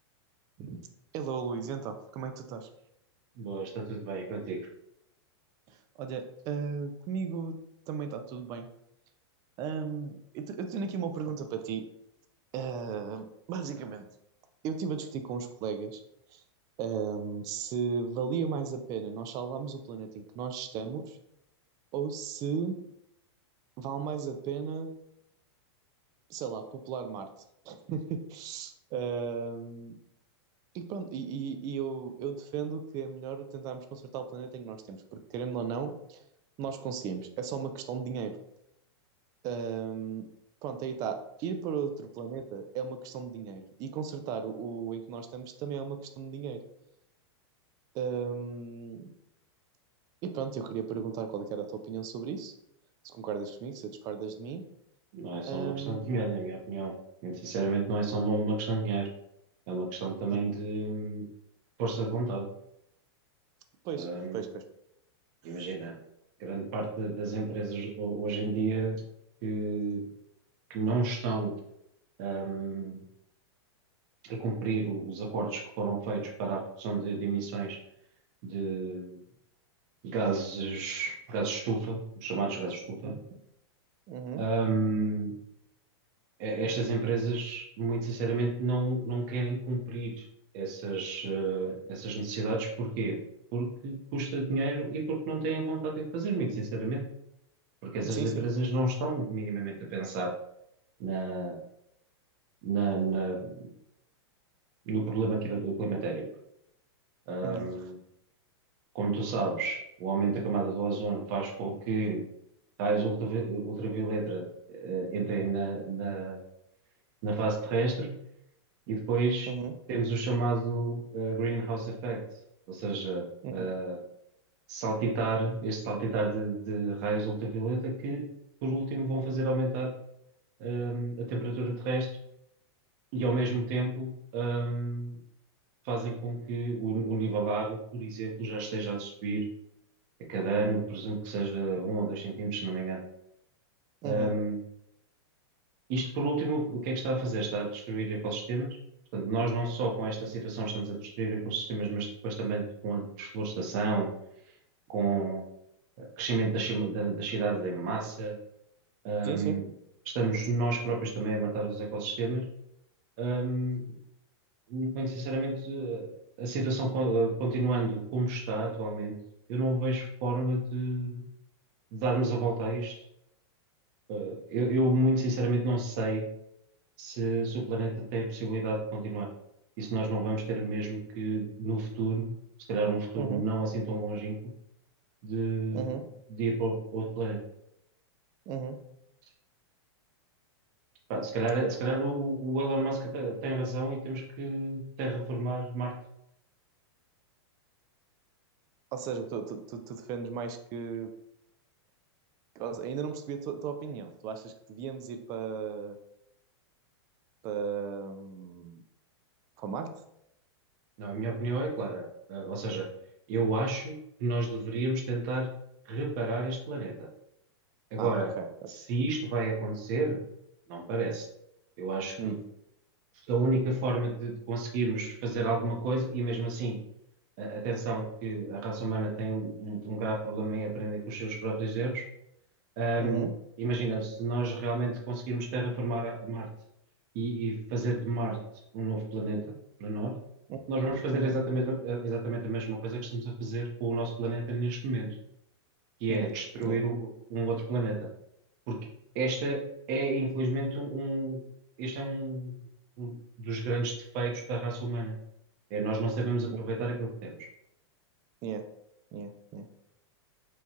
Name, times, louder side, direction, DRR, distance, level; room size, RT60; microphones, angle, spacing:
voice 1, 1.1-2.7 5.7-7.6 7.9-8.7 9.6-11.8 12.5-14.1 14.6-16.0 16.3-16.4 16.8-21.2 21.9-22.8 23.8-24.9 26.3-27.3 27.7-29.9 30.7-36.2 36.6-38.4 39.4-40.3 40.6-46.6 47.9-49.1 50.2-52.5 53.0-54.6 55.5-56.0 60.3-60.4 63.8-64.6 65.5-65.7 83.0-83.4 84.1-84.4 98.0-98.4 107.4-107.7 119.5-119.7 123.4-123.5 144.0-144.3 159.2-159.6 183.2-183.4 185.7-186.0 188.5-188.8 198.9-201.2 202.6-206.0 207.4-208.8 209.6-209.9 218.0-218.5 222.2-222.4 233.0-233.3 240.5-240.6 241.1-241.3 246.1-246.3 246.6-246.8 256.5-256.6 258.4-258.6 259.1-259.7, right 6 dB, 25° right, 7 dB, 0.3 m, -35 dB
voice 2, 3.4-4.6 55.1-56.9 57.2-59.1 59.7-61.3 61.8-62.4 63.9-64.5 65.4-66.0 66.4-69.0 69.4-70.0 70.7-71.5 72.2-73.0 74.2-77.8 78.4-79.2 80.0-83.1 84.4-85.3 86.4-90.3 90.5-93.2 93.5-97.1 97.8-100.3 101.0-101.6 102.6-103.7 104.9-106.2 107.3-108.0 108.9-112.2 112.8-116.4 117.2-118.1 118.9-119.5 119.9-122.2 122.7-124.0 124.7-128.2 128.6-129.9 130.6-132.1 133.1-135.2 135.8-139.4 140.3-143.0 144.0-144.6 145.9-148.7 149.1-154.1 154.9-155.4 156.0-158.3 159.0-159.7 160.0-162.4 163.2-163.8 164.7-166.1 166.4-169.2 169.5-171.2 171.9-173.0 174.1-176.2 177.0-179.3 179.8-182.3 182.7-184.4 185.2-185.9 186.3-187.4 191.1-195.9 211.0-212.8 213.3-213.9 214.2-215.5 215.8-217.1 217.9-218.3 218.7-220.2 220.7-221.3 221.8-222.3 223.3-226.8 227.4-232.0 232.8-233.3 233.6-236.5 237.1-238.4 238.7-239.4 239.8-240.1 240.7-245.1 246.0-248.0 248.7-248.8 249.1-249.6 249.9-251.4 251.8-252.5 253.0-255.1 255.7-257.3, right 3 dB, 40° right, 0 dB, 0.9 m, -31 dB
4.5 x 2.3 x 2.8 m, 0.77 s
supercardioid pair, 160°, 14 cm